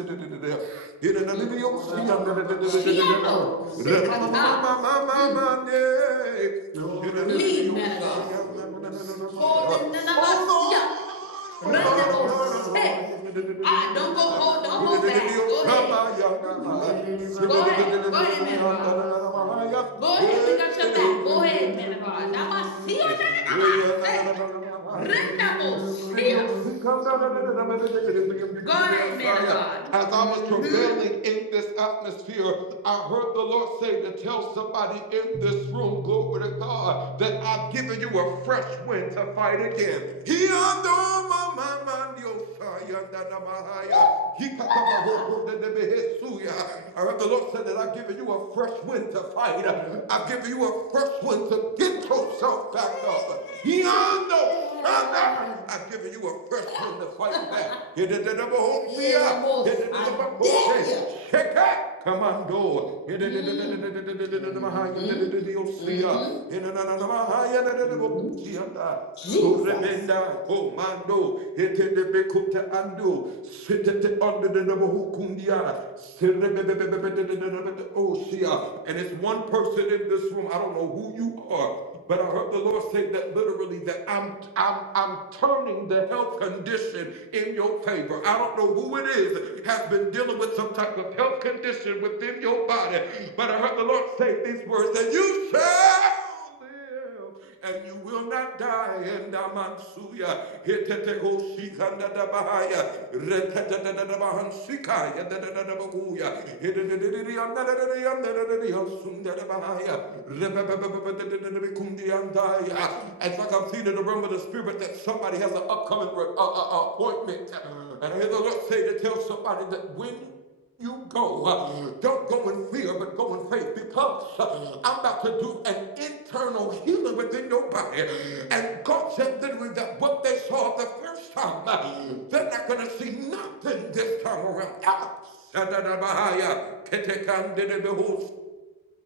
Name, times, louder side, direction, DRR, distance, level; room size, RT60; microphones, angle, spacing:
voice 1, 1.0-3.5 3.8-6.5 7.0-8.5 8.9-9.8 10.2-10.9 11.4-12.9 14.0-14.4 14.8-16.9 17.4-19.8 20.2-22.4 23.1-23.2 23.5-25.2 26.2-28.5 28.9-29.6 29.9-31.9 32.3-32.5 32.8-34.0 34.2-34.9 35.1-36.9 37.2-38.6 38.9-40.0 40.3-44.0 44.8-46.6 47.0-47.9 48.2-51.4 51.8-53.2 53.6-54.5 54.8-55.3 55.7-55.8 56.2-56.9 57.2-57.7 58.0-59.3 59.6-60.8 61.3-61.8 62.1-62.8 63.1-63.3 64.6-65.2 65.4-66.2 66.5-68.1 68.5-68.9 69.4-71.3 71.6-73.2 73.7-73.8 74.0-75.7 76.2-77.6 78.0-78.6 78.9-81.7 82.1-83.5 84.1-84.3 84.6-85.1 85.4-87.1 87.3-89.3 89.7-90.9 91.2-91.3 91.6-93.0 93.4-96.1 96.9-97.0 97.6-97.7 98.0-99.7 100.2-100.3 100.7-100.8 101.1-101.4 101.8-102.8 103.2-103.4 103.7-104.5 104.9-105.1 105.6-105.7 105.9-106.3 106.6-108.9 109.2-110.0 110.3-110.8 111.8-112.9 113.2-114.6 115.1-115.5 115.9-117.4 118.0-119.2 119.4-119.5 120.0-120.1 120.8-123.6 124.0-125.1 125.4-129.3 129.6-130.7 131.0-132.4 132.7-135.0 135.5-136.5 137.1-138.3, right 4 dB, 60° right, 7 dB, 0.4 m, -25 dB
voice 2, 1.6-3.9 4.2-5.0 6.7-10.2 11.5-13.0 13.4-15.2 16.6-18.1 18.5-19.7 21.0-22.9 23.2-23.6 24.9-28.2 29.2-29.3, right 1 dB, 80° right, 1 dB, 0.8 m, -35 dB
voice 3, 2.7-3.4 3.9-4.6 5.1-5.4 7.2-8.3 9.4-10.9 11.6-12.3 12.7-13.0 13.6-16.0 16.4-16.9 17.5-19.0 20.0-24.2 25.0-25.8 26.2-26.4 28.6-29.8 30.1-30.9 43.8-44.1 44.6-45.2 52.1-52.2 52.9-55.5 56.7-56.9 57.3-57.8 58.9-59.6 59.9-60.1 60.4-61.0 63.2-63.9 64.3-65.2 65.8-66.3 67.8-68.3 69.2-69.8, left 3 dB, 50° left, 4 dB, 0.5 m, -25 dB
Piano, 35.3-42.8, left 2 dB, 15° right, 0.9 m, -39 dB
5.7 x 2.3 x 3.7 m, 1.2 s
head